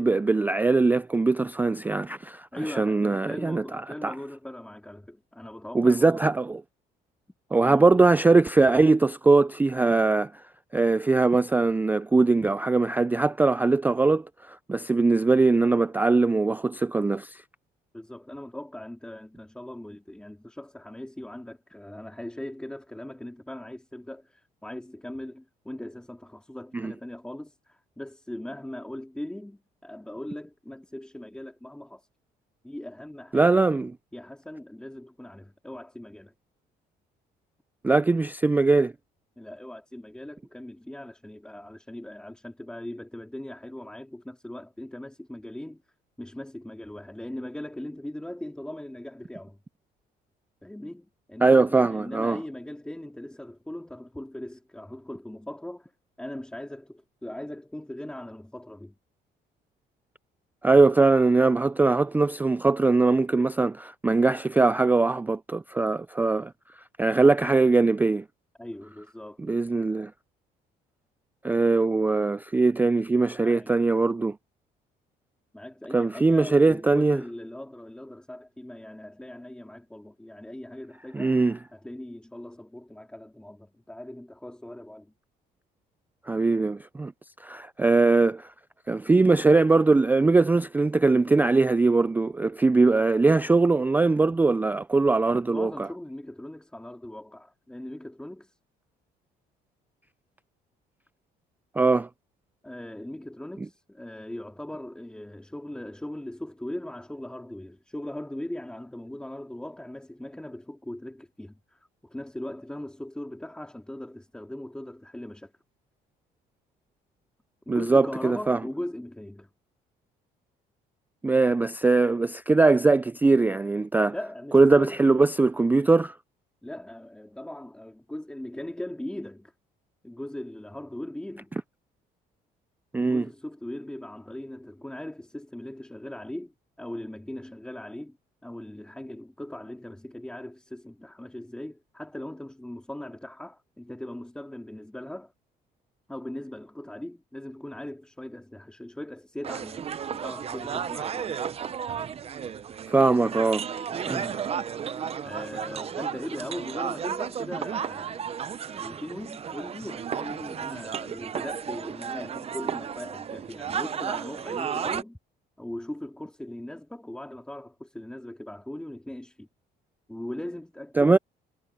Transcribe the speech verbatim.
ب- بالعيال اللي هي في كمبيوتر ساينس يعني، ايوه، عشان ده آه، ده يعني الموضوع ده تع... تع... الموضوع ده فرق معاك على فكره. انا بتوقع ان وبالذات انت. ه... وبرضه هشارك في اي تاسكات فيها آه، فيها مثلا كودينج او حاجه من الحاجات دي، حتى لو حلتها غلط، بس بالنسبه لي ان انا بتعلم وباخد ثقه لنفسي. بالظبط، انا متوقع انت انت ان شاء الله م- يعني انت شخص حماسي وعندك، انا حي- شايف كده في كلامك ان انت فعلا عايز تبدا وعايز تكمل، وانت اساسا تخصصك في حاجه مم. تانية خالص. بس مهما قلت لي بقول لك ما تسيبش مجالك مهما حصل. دي اهم لا حاجه لا يا حسن لازم تكون عارفها، اوعى تسيب مجالك. لا اكيد مش هسيب مجالي. لا، اوعى تسيب مجالك وكمل فيه، علشان يبقى علشان يبقى علشان تبقى يبقى تبقى الدنيا حلوه معاك، وفي نفس الوقت انت ماسك مجالين مش ماسك مجال واحد، لان مجالك اللي انت فيه دلوقتي انت ضامن النجاح بتاعه. فاهمني؟ انما ايوه اي فاهمك انما اي اه. مجال تاني انت لسه هتدخله، انت هتدخل في ريسك، هتدخل في مخاطره. انا مش عايزك تت... عايزك تكون في غنى عن المخاطره دي. ايوه فعلا، ان انا بحط انا هحط نفسي في مخاطره ان انا ممكن مثلا ما انجحش فيها او حاجه واحبط، ف ف يعني خليك حاجه جانبيه. ايوه بالظبط. باذن الله. آه وفي ايه تاني؟ في مشاريع معاك تانية برضو. معاك في اي كان في حاجه، مشاريع وكل تانية. اللي اقدر اللي اقدر اساعدك فيه، ما يعني هتلاقي عينيا معاك والله، يعني اي حاجه تحتاجها امم. هتلاقيني ان شاء الله سبورت معاك على قد ما اقدر. انت عارف انت اخويا الصغير يا ابو علي. حبيبي يا باشمهندس. آه كان في مشاريع برضو ال- الميجاترونكس اللي انت كلمتني عليها دي، برضو في بيبقى ليها شغل اونلاين برضو ولا كله على ارض معظم الواقع؟ شغل الميكاترونكس على ارض الواقع، لان الميكاترونكس اه. آه، الميكاترونكس آه، يعتبر آه، شغل شغل سوفت وير مع شغل هاردوير. شغل هاردوير يعني انت موجود على ارض الواقع ماسك مكنه بتفك وتركب فيها، وفي نفس الوقت فاهم السوفت وير بتاعها عشان تقدر تستخدمه وتقدر تحل مشاكله. جزء بالظبط كده كهرباء فاهم. وجزء ميكانيكا. ما- بس بس كده اجزاء كتير يعني، انت لا مش كل ده اجزاء. بتحله بس بالكمبيوتر؟ لا آه، طبعا آه، الجزء الميكانيكال بايدك، الجزء الهاردوير بايدك. الجزء امم. السوفت وير بيبقى عن طريق ان انت تكون عارف السيستم اللي انت شغال عليه، او اللي الماكينه شغاله عليه، او الحاجه القطعه اللي انت ماسكها دي، عارف السيستم بتاعها ماشي ازاي. حتى لو انت مش المصنع بتاعها، انت هتبقى مستخدم بالنسبه لها او بالنسبه للقطعه دي، لازم تكون عارف شويه أس... شويه اساسيات عن السيستم عشان تعرف ازاي تظبطه. فاهمك اه. آه، فانت ابدا اول مجرد ما تبدا كده روتيني قول لي والله انا بدات ان انا اشوف كل النصائح بتاعتي، يعني ادخل على موقع الاونلاين وشوف الكورس اللي يناسبك، وبعد ما تعرف الكورس اللي يناسبك ابعته لي ونتناقش فيه. ولازم تتاكد تمام.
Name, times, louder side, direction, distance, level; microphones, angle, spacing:
voice 1, 0.0-4.1 5.7-6.6 7.5-10.4 10.7-17.4 26.8-26.9 33.3-33.9 37.8-38.9 51.4-52.4 60.6-66.5 67.0-68.2 69.5-70.1 71.4-74.4 75.9-77.2 81.1-81.6 86.3-87.1 87.4-88.5 88.9-95.9 101.8-102.1 117.7-118.6 121.2-124.1 124.5-126.2 132.9-133.2 152.9-153.6 154.1-154.3 171.0-171.2, right 3 dB, 10° right, 0.3 m, -21 dB
voice 2, 2.5-6.2 7.6-7.9 17.9-32.1 32.6-33.7 34.1-36.3 39.4-45.8 46.2-49.6 50.6-55.9 56.2-59.0 68.6-69.4 73.4-73.8 75.5-81.4 81.7-85.1 95.5-98.6 102.6-115.5 117.7-119.5 124.1-125.1 126.6-129.5 130.0-131.6 133.0-136.5 136.8-138.2 138.4-145.3 146.1-151.5 154.2-154.6 155.2-158.2 158.7-165.2 165.6-169.5 170.1-171.1, left 1 dB, 5° left, 2.7 m, -39 dB
sound 1, 149.4-165.0, right 8 dB, 35° right, 0.7 m, -33 dB
cardioid pair, 110°, 17 cm